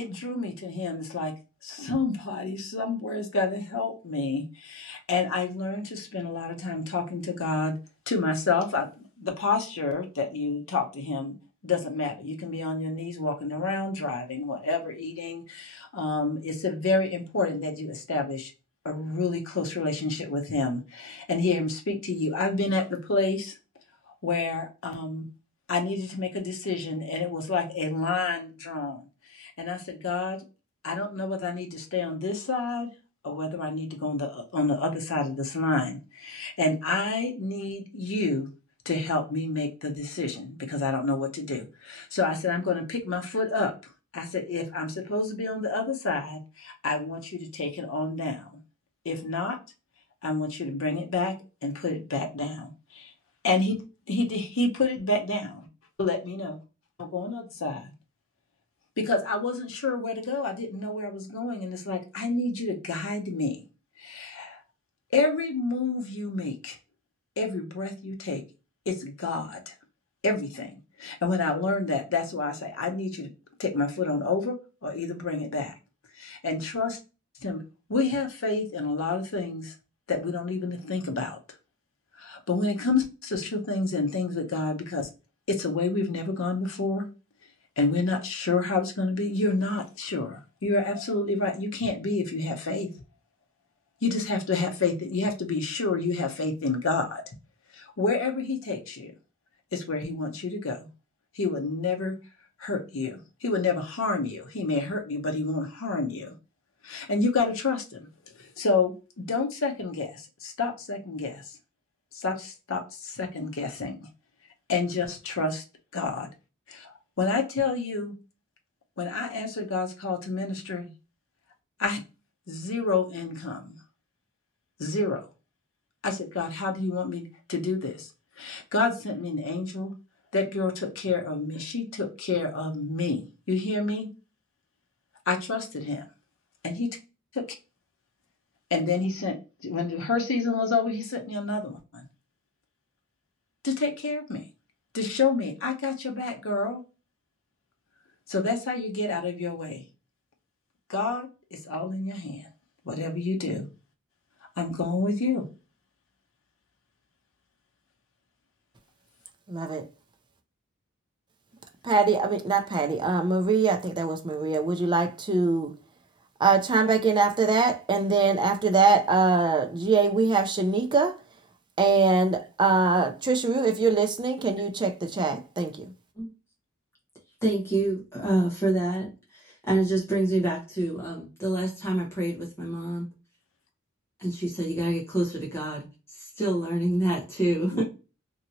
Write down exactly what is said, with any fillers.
It drew me to him. It's like somebody somewhere's got to help me. And I learned to spend a lot of time talking to God, to myself. I, the posture that you talk to him doesn't matter. You can be on your knees, walking around, driving, whatever, eating. Um, it's a very important that you establish a really close relationship with him and hear him speak to you. I've been at the place where um, I needed to make a decision, and it was like a line drawn. And I said, God, I don't know whether I need to stay on this side or whether I need to go on the on the other side of this line. And I need you to help me make the decision because I don't know what to do. So I said, I'm going to pick my foot up. I said, if I'm supposed to be on the other side, I want you to take it on down. If not, I want you to bring it back and put it back down. And he he he put it back down. Let me know. I'll go on the other side. Because I wasn't sure where to go. I didn't know where I was going. And it's like, I need you to guide me. Every move you make, every breath you take, it's God. Everything. And when I learned that, that's why I say, I need you to take my foot on over or either bring it back. And trust him. We have faith in a lot of things that we don't even think about. But when it comes to true things and things with God, because it's a way we've never gone before, and we're not sure how it's going to be, you're not sure. You're absolutely right. You can't be if you have faith. You just have to have faith. You have to be sure you have faith in God. Wherever he takes you is where he wants you to go. He will never hurt you. He will never harm you. He may hurt you, but he won't harm you. And you got to trust him. So don't second guess. Stop second guess. Stop, stop second guessing and just trust God. When I tell you, when I answered God's call to ministry, I had zero income. Zero. I said, God, how do you want me to do this? God sent me an angel. That girl took care of me. She took care of me. You hear me? I trusted him. And he t- took And then he sent, when her season was over, he sent me another one to take care of me, to show me, I got your back, girl. So that's how you get out of your way. God, it's all in your hand. Whatever you do, I'm going with you. Love it. Patty, I mean, not Patty, uh, Maria, I think that was Maria. Would you like to uh, chime back in after that? And then after that, uh, G A, we have Shanika. And uh, Trisha Rue, if you're listening, can you check the chat? Thank you. Thank you uh, for that. And it just brings me back to um, the last time I prayed with my mom. And she said, you got to get closer to God. Still learning that too.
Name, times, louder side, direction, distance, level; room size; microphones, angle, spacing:
voice 1, 0.0-1.3 1.6-7.7 8.1-11.3 11.6-18.5 18.8-23.5 24.2-25.3 25.7-29.0 29.3-30.4 30.8-32.9 33.2-38.5 38.9-43.7 44.1-48.5 49.0-49.6 50.2-51.3 51.6-53.1 53.4-53.8 54.1-55.7 56.0-56.6 57.0-57.9 59.0-63.6 64.0-64.6 65.1-66.8 67.4-68.4 68.9-69.7 70.2-73.3 73.6-74.6 74.8-75.7 76.2-77.0 77.4-77.6 77.9-79.7 80.1-81.4 82.2-85.1 85.5-87.1 87.8-92.9 94.0-97.2 97.7-99.1 99.7-100.9 101.3-102.2 102.6-106.3 106.8-108.1 108.4-111.5 112.1-114.1 114.7-115.6 115.9-116.3 116.7-118.1 119.0-120.9 121.8-122.0 122.5-123.8 124.8-125.2 126.0-128.1 128.4-129.9 130.3-134.1 135.3-136.0 136.6-137.0 137.3-137.5 138.7-139.4 139.6-142.0 143.6-144.4 144.9-146.8 148.3-149.8 150.9-152.5 152.8-153.7 154.6-155.5 187.7-187.8, left 3 dB, 70° left, 0.7 m, -29 dB
voice 2, 159.5-159.8 161.8-165.7 166.4-171.1 171.8-175.8, right 4 dB, 20° right, 0.4 m, -23 dB
voice 3, 177.4-183.1 184.2-185.9 186.1-187.8, right 1 dB, 10° left, 0.8 m, -27 dB
2.8 x 2.7 x 2.7 m
head